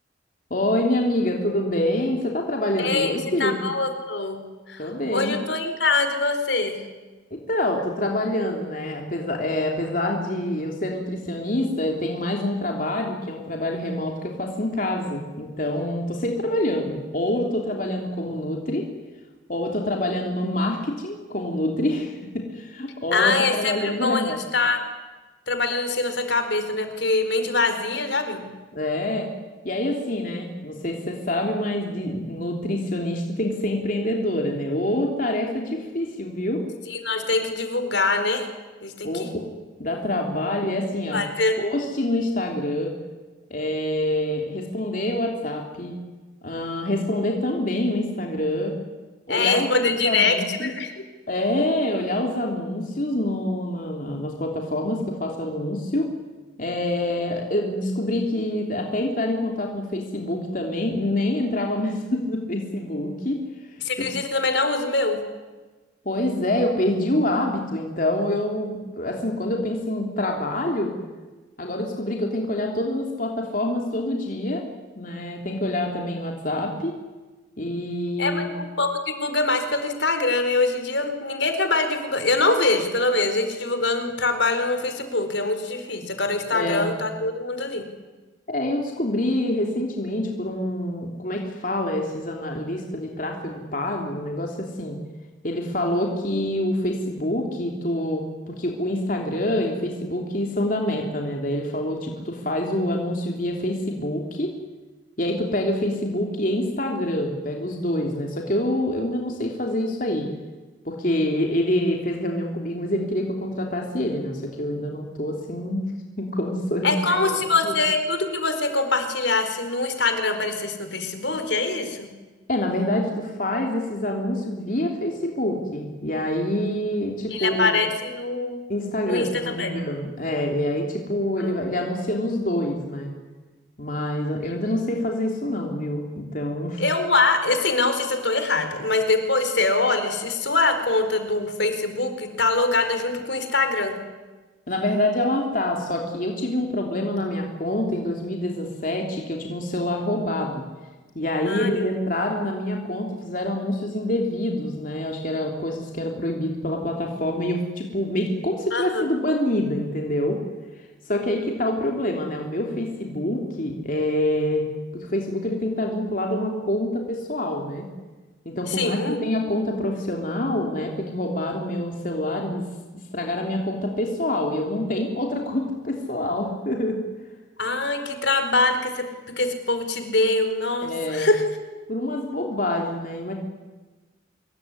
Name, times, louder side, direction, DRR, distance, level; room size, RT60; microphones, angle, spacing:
voice 1, 0.5-3.6 4.8-5.3 7.5-18.9 19.5-24.4 28.7-29.3 29.6-36.6 39.0-39.3 39.8-41.2 41.6-42.9 43.5-45.9 46.4-48.7 49.3-50.7 51.3-56.1 56.6-63.4 64.0-64.1 66.0-70.9 71.6-74.6 74.9-77.0 77.6-78.5 86.5-86.9 88.5-95.0 95.4-104.5 105.2-110.3 110.8-115.9 116.2-117.0 117.2-117.7 122.5-127.8 128.7-133.1 133.8-136.8 144.7-150.6 151.1-160.4 161.1-164.7 164.9-167.9 168.4-172.6 173.1-177.0 180.8-181.3 181.9-183.3, left 1 dB, 45° left, 1 dB, 3.3 m, -26 dB
voice 2, 2.8-3.1 3.4-4.4 4.7-6.8 23.1-24.8 25.5-28.4 36.9-38.5 38.8-39.3 41.1-41.5 49.3-50.9 63.8-65.2 78.2-78.9 79.2-87.8 116.8-122.1 127.3-128.6 129.1-129.7 131.4-131.5 136.8-143.9 151.5-151.9 158.7-159.0 168.7-169.2 177.6-179.1 179.4-181.4, left 3 dB, 70° left, 8 dB, 4.5 m, -23 dB
26.5 x 22.5 x 9.9 m, 1.2 s
head